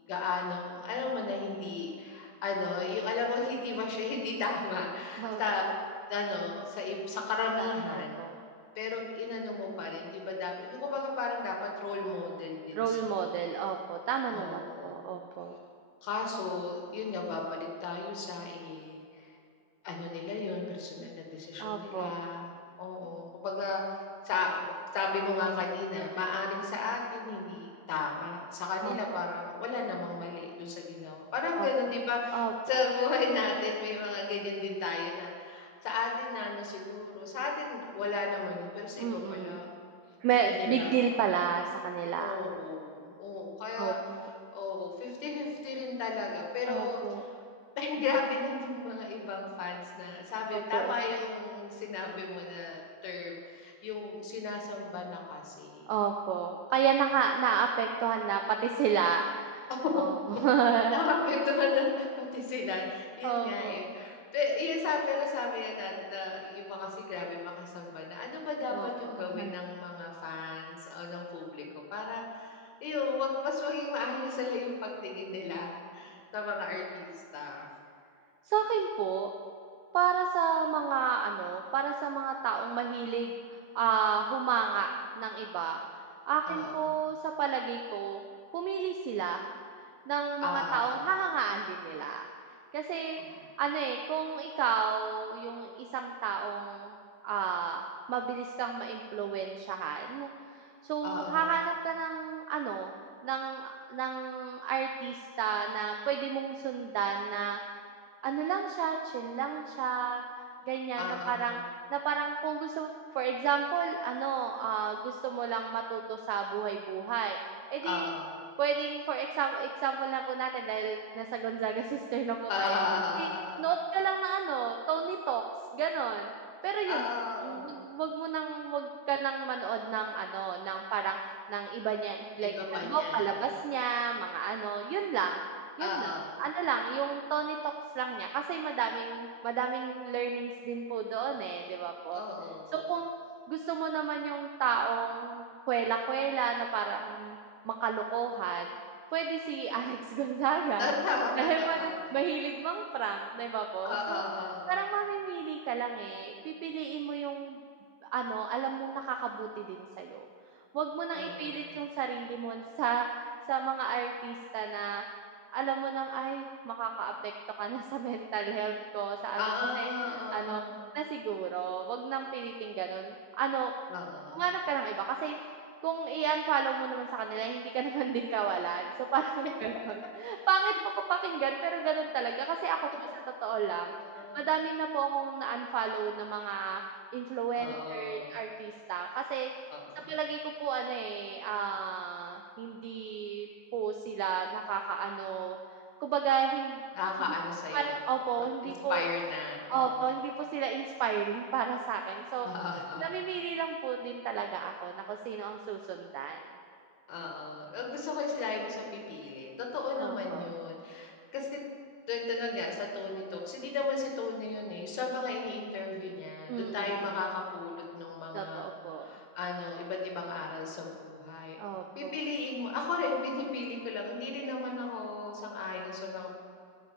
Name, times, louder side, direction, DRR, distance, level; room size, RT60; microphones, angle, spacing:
voice 1, 0.1-5.6 6.1-8.2 8.8-13.3 14.3-15.2 16.0-19.3 19.9-22.5 22.8-39.7 40.3-41.1 42.2-44.0 44.5-47.0 47.8-55.9 59.8-59.9 60.9-77.7 86.5-86.9 90.4-91.0 101.0-101.5 111.0-111.6 117.8-118.3 122.5-123.6 126.9-127.7 132.4-133.3 135.8-136.4 142.1-142.9 150.8-152.0 153.8-154.7 161.1-161.7 169.4-170.8 173.9-174.4 184.0-184.4 187.6-188.4 189.7-190.1 196.9-198.0 198.4-200.1 202.4-203.2 207.1-211.6 212.1-218.7 219.0-221.6 222.0-226.3, left 4 dB, 75° left, 1 dB, 3.9 m, -35 dB
voice 2, 7.6-8.4 12.7-15.6 21.0-21.1 21.6-22.1 28.8-29.2 31.6-31.7 32.3-32.5 39.0-39.7 40.2-42.4 43.8-44.3 46.7-47.2 50.5-50.9 55.9-61.0 63.2-63.8 68.7-69.5 78.5-79.3 79.9-84.9 85.2-85.8 86.3-88.2 88.5-89.4 90.1-92.3 92.7-93.2 93.6-97.0 97.2-97.8 98.1-100.3 100.6-102.9 103.2-107.6 108.2-111.6 111.9-117.4 117.7-118.1 118.6-122.8 123.2-123.3 123.6-125.4 125.7-126.3 126.6-127.0 127.4-135.4 135.8-142.2 142.7-143.1 143.5-147.4 147.7-148.7 149.1-150.9 151.4-154.2 154.7-157.6 158.1-160.3 160.7-165.0 165.5-167.3 167.6-169.4 169.8-170.6 170.9-173.7 174.3-175.5 175.8-180.7 181.1-182.9 183.4-186.8 187.1-189.5 190.0-193.5 193.7-195.6 196.0-196.8 197.7-199.1 199.7-202.5 203.0-206.5 210.0-210.5 216.5-217.0 218.3-219.1 221.6-222.2, right 7 dB, 85° right, 5 dB, 2.5 m, -32 dB
15.5 x 5.5 x 7.1 m, 2.5 s
omnidirectional pair, 5.6 m